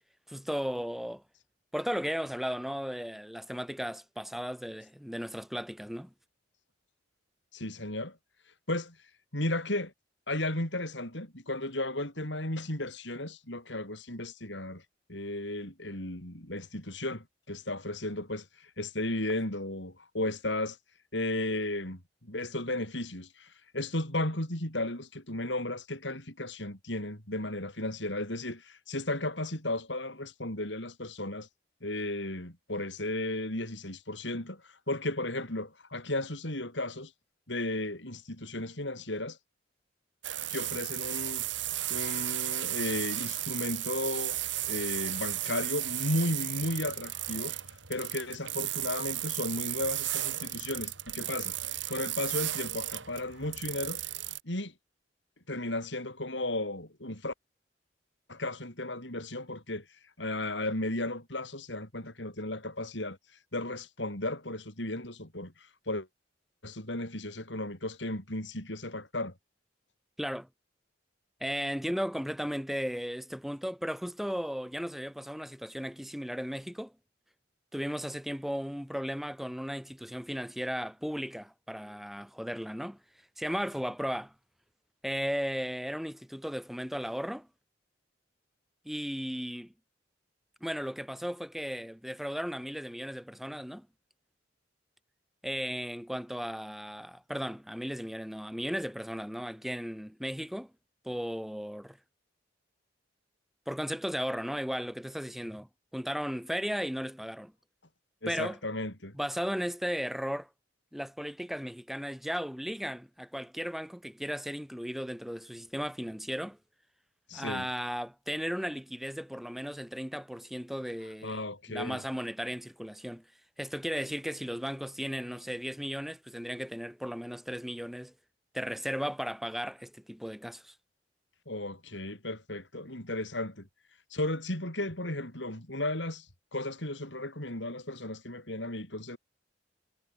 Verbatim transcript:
Justo por todo lo que ya hemos hablado, ¿no? De las temáticas pasadas de, de nuestras pláticas, ¿no? Sí, señor. Pues mira que hay algo interesante y cuando yo hago el tema de mis inversiones, lo que hago es investigar el- el- la institución que está ofreciendo pues este dividendo o, o estas, eh, estos beneficios. Estos bancos digitales, los que tú me nombras, ¿qué calificación tienen de manera financiera? Es decir, si están capacitados para responderle a las personas eh, por ese dieciséis por ciento, porque, por ejemplo, aquí han sucedido casos de instituciones financieras que ofrecen un, un, eh, instrumento eh, bancario muy, muy atractivo, pero que desafortunadamente son muy nuevas estas instituciones. ¿Y qué pasa? Con el paso del tiempo acaparan mucho dinero y terminan siendo como un fracaso en temas de inversión porque a, a mediano plazo se dan cuenta que no tienen la capacidad de responder por esos dividendos o por, por estos beneficios económicos que en principio se pactaron. Claro. Eh, entiendo completamente este punto, pero justo ya nos había pasado una situación aquí similar en México. Tuvimos hace tiempo un problema con una institución financiera pública para joderla, ¿no? Se llamaba el Fobaproa. Eh, era un instituto de fomento al ahorro y bueno, lo que pasó fue que defraudaron a miles de millones de personas, ¿no? Eh, en cuanto a, perdón, a miles de millones, no, a millones de personas, ¿no? Aquí en México por, por conceptos de ahorro, ¿no? Igual lo que tú estás diciendo, juntaron feria y no les pagaron. Pero Exactamente. basado en este error, las políticas mexicanas ya obligan a cualquier banco que quiera ser incluido dentro de su sistema financiero Sí. a tener una liquidez de por lo menos el treinta por ciento Ah, de ok. la masa monetaria en circulación. Esto quiere decir que si los bancos tienen, no sé, diez millones, pues tendrían que tener por lo menos tres millones de reserva para pagar este tipo de casos. Ok, perfecto. Interesante. Sobre, sí, porque, por ejemplo, una de las cosas que yo siempre recomiendo a las personas que me piden a mí consejos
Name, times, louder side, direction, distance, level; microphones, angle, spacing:
voice 1, 0.3-1.2 1.7-6.1 70.2-70.5 71.4-76.9 77.7-83.0 83.4-84.3 85.0-87.5 88.8-89.7 90.6-93.9 95.4-100.7 101.0-102.0 103.7-107.5 108.3-108.6 109.1-110.5 110.9-116.6 117.3-123.2 123.6-128.1 128.5-130.7, equal, ahead, 3.2 m, -35 dB
voice 2, 7.5-8.2 8.7-9.0 9.3-9.9 10.3-14.8 15.1-20.8 21.1-31.5 31.8-37.1 37.5-39.4 40.5-41.5 41.9-44.4 44.7-47.6 47.9-54.0 54.4-54.7 55.5-57.3 58.3-59.9 60.2-63.2 63.5-66.1 66.6-69.3 108.2-109.1 117.3-117.7 121.2-122.0 131.5-133.7 134.1-136.3 136.5-139.2, left 1 dB, 70° left, 8.0 m, -34 dB
sound 1, 40.2-54.4, right 14 dB, 75° right, 5.1 m, -34 dB
head